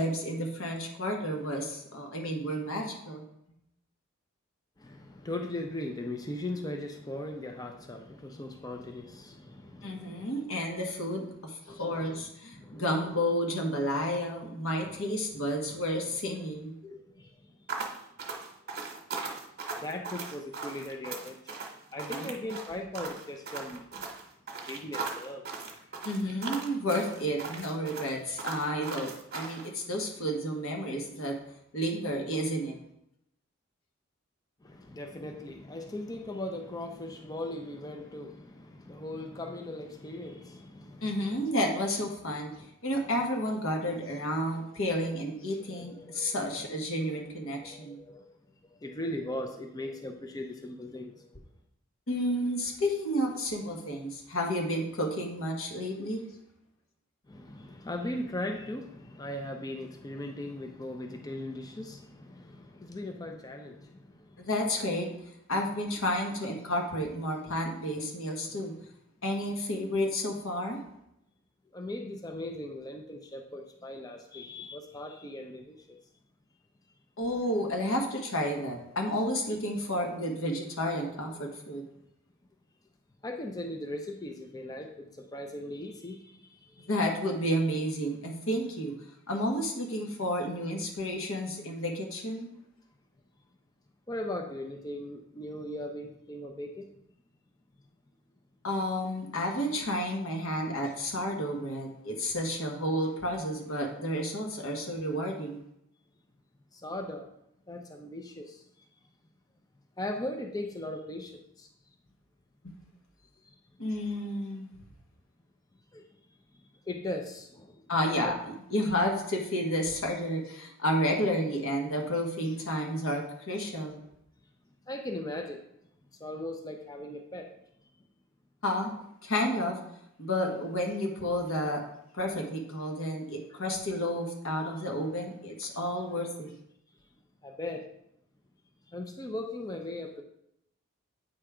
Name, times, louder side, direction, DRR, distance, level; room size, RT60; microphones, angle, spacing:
voice 1, 0.0-3.2 9.8-16.8 22.1-22.3 26.0-31.3 31.7-32.8 41.0-42.5 42.8-48.0 52.1-56.2 64.4-65.1 65.5-68.7 69.2-70.8 77.2-81.8 86.9-88.9 89.3-92.5 98.6-105.6 112.6-112.8 113.8-114.7 117.9-118.3 118.7-124.0 128.6-128.9 129.2-129.8 130.2-131.8 132.1-136.5, equal, 65° left, 1 dB, 1.2 m, -31 dB
voice 2, 4.8-10.5 11.7-13.2 14.8-15.0 15.7-15.8 16.8-17.7 18.0-18.1 19.8-21.7 21.9-23.9 24.7-26.1 34.6-41.5 42.6-42.7 44.9-45.2 45.6-46.5 46.9-47.1 47.6-48.4 48.6-51.4 57.3-64.5 71.7-76.0 83.2-86.9 94.1-96.9 106.7-107.3 107.7-108.9 110.0-111.7 113.4-113.6 115.9-116.1 116.5-118.4 124.8-125.6 126.1-127.5 137.4-137.9 138.9-140.2, left 1 dB, 15° left, 4 dB, 0.5 m, -39 dB
sound 1, 17.7-29.7, right 4 dB, 45° right, 1.0 m, -38 dB
8.5 x 3.4 x 4.9 m, 0.78 s
head